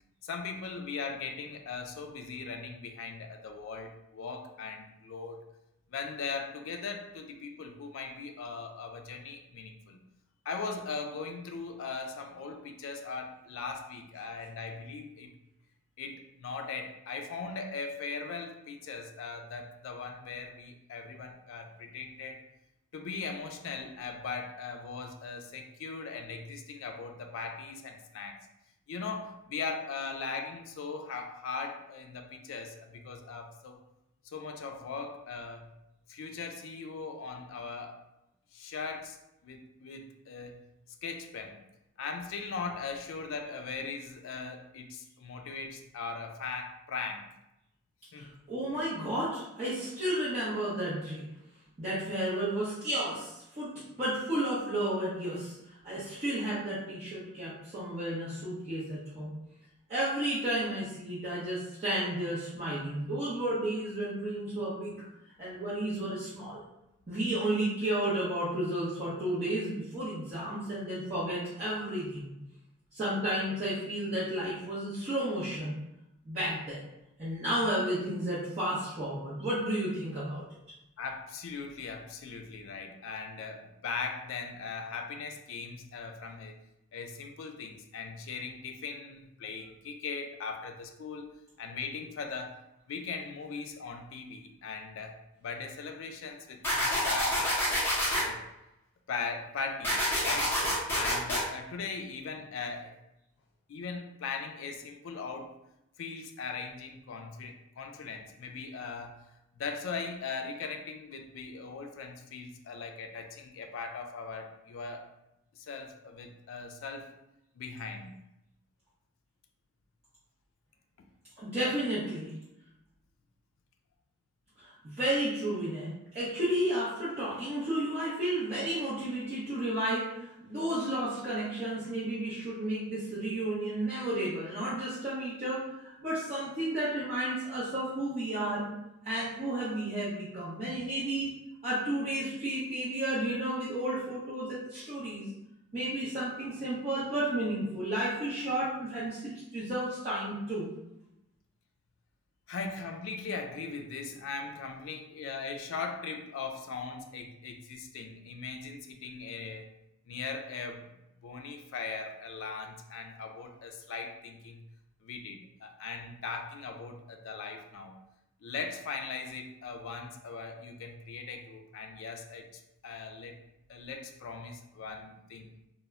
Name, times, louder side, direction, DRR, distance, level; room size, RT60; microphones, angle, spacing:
voice 1, 0.2-5.4 5.9-10.0 10.5-15.3 16.0-22.4 22.9-28.4 28.9-33.8 34.3-35.7 36.1-38.0 38.5-39.2 39.4-40.6 41.0-41.6 42.0-47.3 48.1-48.3 81.0-86.6 86.9-91.3 91.6-92.6 92.9-97.6 98.2-98.5 99.1-103.0 103.7-105.5 106.0-109.2 109.6-115.1 115.6-117.1 117.6-118.2 152.5-159.7 160.1-160.8 161.2-164.6 165.0-168.0 168.4-172.5 172.8-173.3 173.7-175.5, left 4 dB, 65° left, 5 dB, 0.3 m, -39 dB
voice 2, 48.2-51.2 51.8-53.7 54.0-55.6 55.8-59.3 59.9-65.0 65.4-66.6 67.1-72.3 72.9-75.7 76.2-76.8 77.2-80.4 121.4-122.3 124.6-138.7 139.0-141.3 141.6-145.3 145.7-150.7, right 1 dB, 30° right, -12 dB, 0.7 m, -32 dB
sound 1, 96.6-98.2 99.8-101.4, equal, 10° left, 0.5 m, -28 dB
2.1 x 2.1 x 3.5 m, 0.88 s
head